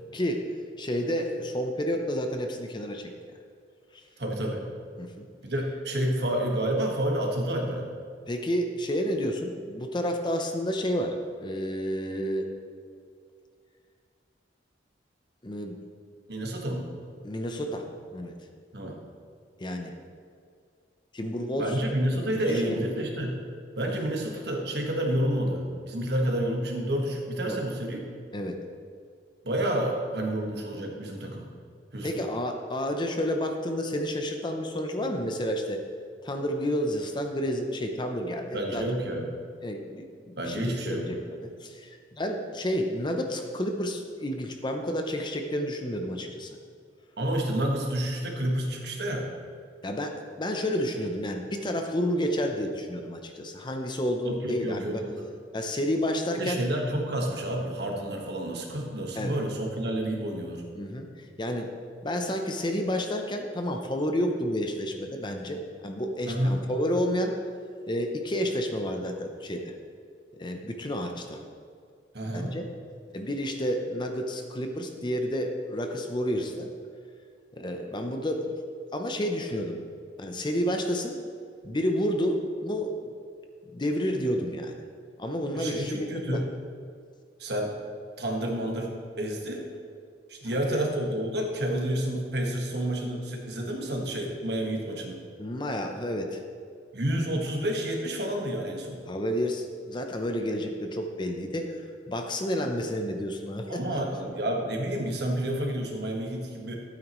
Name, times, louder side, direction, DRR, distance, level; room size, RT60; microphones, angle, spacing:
voice 1, 0.1-0.5 0.8-3.1 5.0-5.3 8.3-12.5 15.4-15.8 17.2-17.9 18.1-18.4 19.6-20.0 21.1-21.8 22.5-22.8 24.0-24.1 27.5-27.6 28.3-28.6 32.0-35.8 36.2-38.9 39.6-46.6 49.8-55.0 55.5-56.6 59.2-59.4 60.7-61.7 62.0-67.4 67.9-69.8 70.3-71.4 72.3-72.7 73.1-76.7 77.5-78.5 78.9-79.9 80.2-81.2 81.6-83.1 83.7-84.7 85.2-86.4 90.7-90.8 95.4-96.4 99.1-104.0, equal, 25° left, 4 dB, 0.7 m, -30 dB
voice 2, 4.2-4.6 5.4-7.9 16.3-16.9 18.7-19.0 21.6-23.4 23.8-28.0 29.4-31.4 31.9-32.1 38.5-39.3 40.4-41.0 47.2-49.3 54.2-55.1 56.4-60.6 66.3-66.6 72.1-72.5 85.5-86.4 87.4-87.8 88.2-89.6 90.3-95.2 96.9-99.0 103.7-106.8, right 1 dB, 60° right, 1 dB, 1.5 m, -29 dB
12.0 x 9.0 x 3.1 m, 2.2 s
head